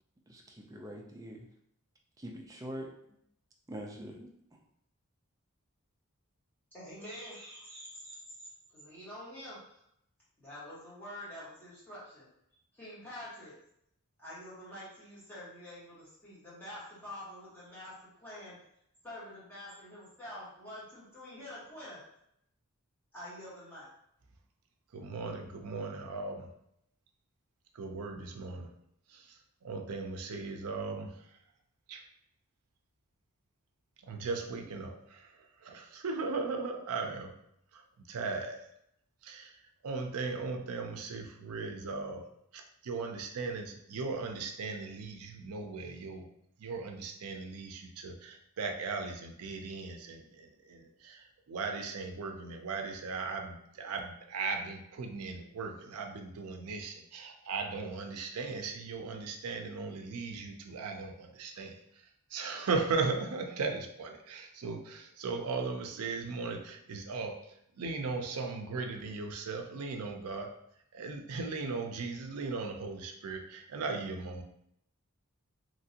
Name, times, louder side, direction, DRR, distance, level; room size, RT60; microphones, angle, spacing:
voice 1, 0.3-1.5 2.2-2.9 3.7-4.6, equal, 15° right, 1 dB, 0.4 m, -44 dB
voice 2, 6.7-9.8 10.4-12.3 12.7-13.6 14.2-18.6 19.0-22.0 23.1-23.9, left 1 dB, 10° left, -10 dB, 1.3 m, -47 dB
voice 3, 24.9-26.5 27.7-28.7 29.1-31.1 31.9-32.0 34.0-37.3 37.7-38.6 39.2-42.2 42.5-46.3 46.6-62.0 62.3-70.6 70.9-74.4, right 4 dB, 85° right, 4 dB, 0.5 m, -37 dB
3.0 x 2.5 x 2.7 m, 0.74 s
head